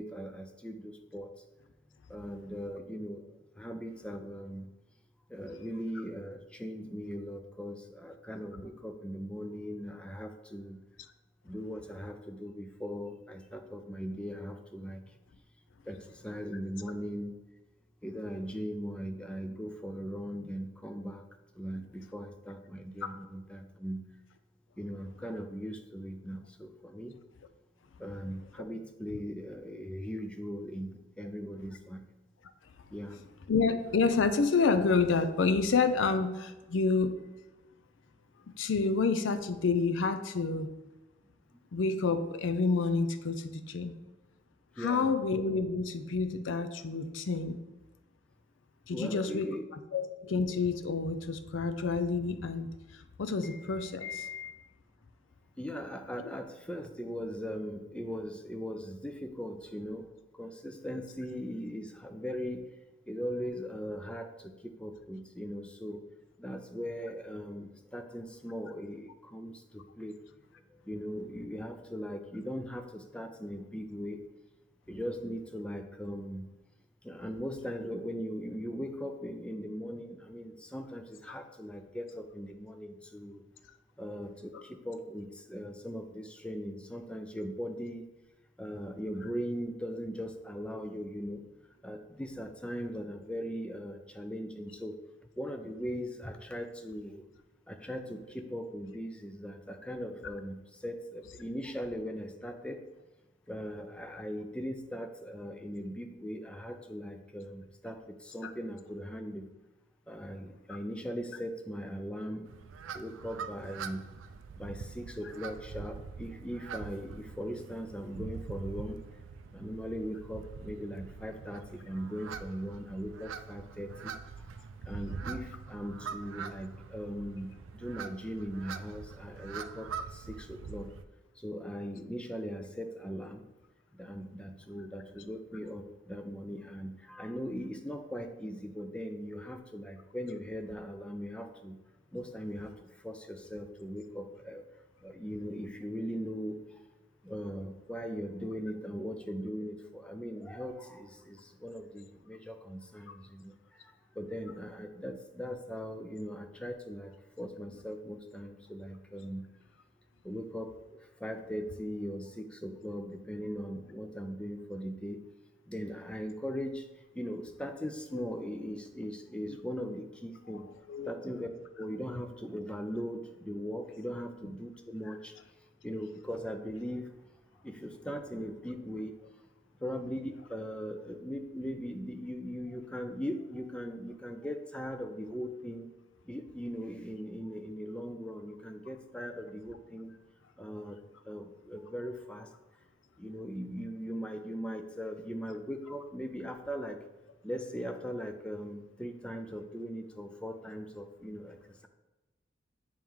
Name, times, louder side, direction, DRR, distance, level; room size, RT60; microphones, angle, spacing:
voice 1, 0.0-1.3 2.1-3.3 3.6-4.7 5.3-10.8 11.4-15.0 15.9-17.4 18.0-21.2 21.6-24.0 24.8-27.2 28.0-32.0 32.9-33.2 44.8-45.1 48.9-49.6 53.4-53.9 54.3-54.4 55.6-60.1 60.3-62.7 63.1-66.0 66.4-70.2 70.9-74.2 74.9-76.5 77.0-83.4 84.0-88.1 88.6-91.4 91.8-95.0 95.4-97.2 97.7-102.8 103.5-109.5 110.1-112.5 112.9-114.0 114.6-119.0 119.5-124.2 124.9-130.9 131.4-133.5 133.9-141.8 142.1-144.6 145.0-146.6 147.2-159.5 160.2-160.8 161.2-165.2 165.7-166.9 167.1-170.7 171.0-171.5 171.8-175.3 175.8-177.1 177.6-179.2 179.8-185.9 186.3-190.1 190.6-191.0 191.3-192.5 193.2-197.0 197.4-201.6, equal, 5° left, 5 dB, 0.4 m, -39 dB
voice 2, 33.5-37.1 38.6-40.7 41.7-43.9 44.8-47.6 48.9-49.5 49.9-52.7 53.2-54.5 108.4-108.5 170.9-171.1, left 4 dB, 80° left, 10 dB, 0.5 m, -29 dB
sound 1, 112.4-131.0, right 5 dB, 85° right, 0.4 m, -44 dB
8.6 x 3.1 x 3.6 m, 1.1 s
head